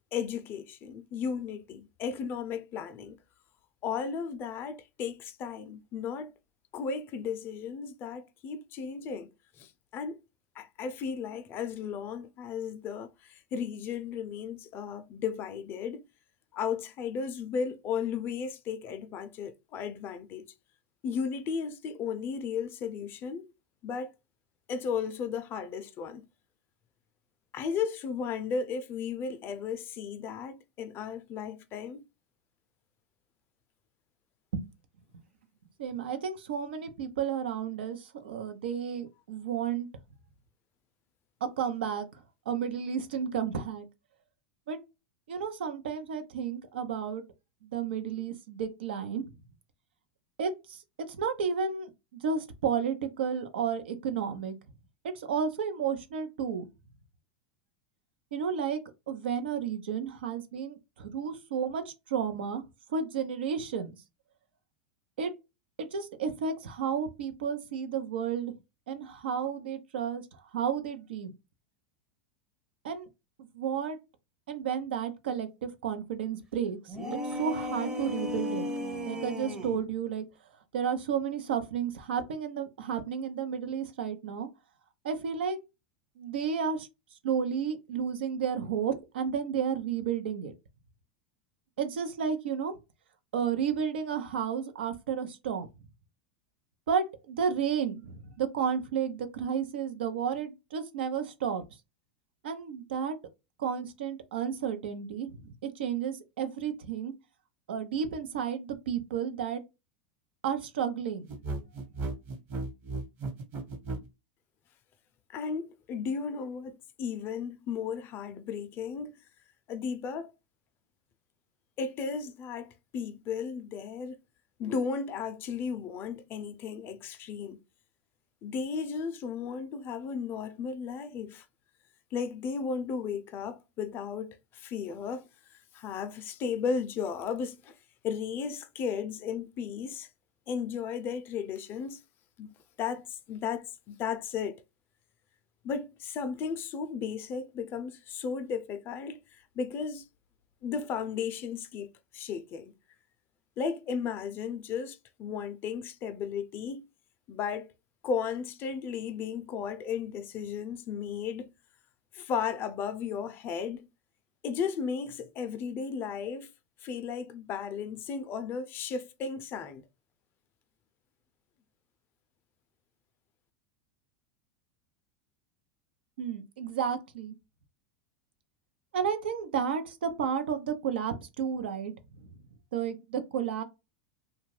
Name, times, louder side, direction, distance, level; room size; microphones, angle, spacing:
voice 1, 0.1-3.2 3.8-6.3 6.7-9.3 9.6-10.2 10.6-16.0 16.5-20.5 21.0-23.5 23.8-24.1 24.7-26.3 27.5-32.0 115.3-119.2 119.7-120.3 121.8-124.2 124.6-127.6 128.4-131.4 132.1-135.3 135.7-137.7 138.0-140.1 140.5-142.0 142.4-144.6 145.6-150.0 150.6-151.9 152.1-152.7 153.6-156.8 157.3-157.7 158.0-161.5 162.1-163.9 164.4-166.5 166.8-169.8, left 6 dB, 40° left, 0.5 m, -35 dB
voice 2, 35.8-39.9 41.4-42.1 42.5-43.9 44.7-44.8 45.3-47.2 47.6-49.3 50.4-50.8 51.1-54.5 55.1-56.7 58.3-58.8 59.1-62.6 62.9-63.9 65.2-65.3 65.8-68.5 68.9-70.2 70.5-71.3 72.8-73.1 73.4-74.0 74.5-76.8 77.1-78.7 79.0-80.3 80.7-84.5 85.0-85.6 86.2-86.9 87.2-90.5 91.8-92.7 93.3-95.7 96.9-101.6 102.4-103.1 103.6-107.1 107.7-109.6 110.4-111.3 176.2-177.3 178.9-181.9 182.2-182.3 182.7-183.6, right 7 dB, 80° right, 0.6 m, -32 dB
sound 1, 76.9-79.8, left 1 dB, 15° right, 0.6 m, -35 dB
sound 2, 111.3-114.1, right 3 dB, 45° right, 1.2 m, -35 dB
2.6 x 2.3 x 3.1 m
hypercardioid pair, 105°, 6 cm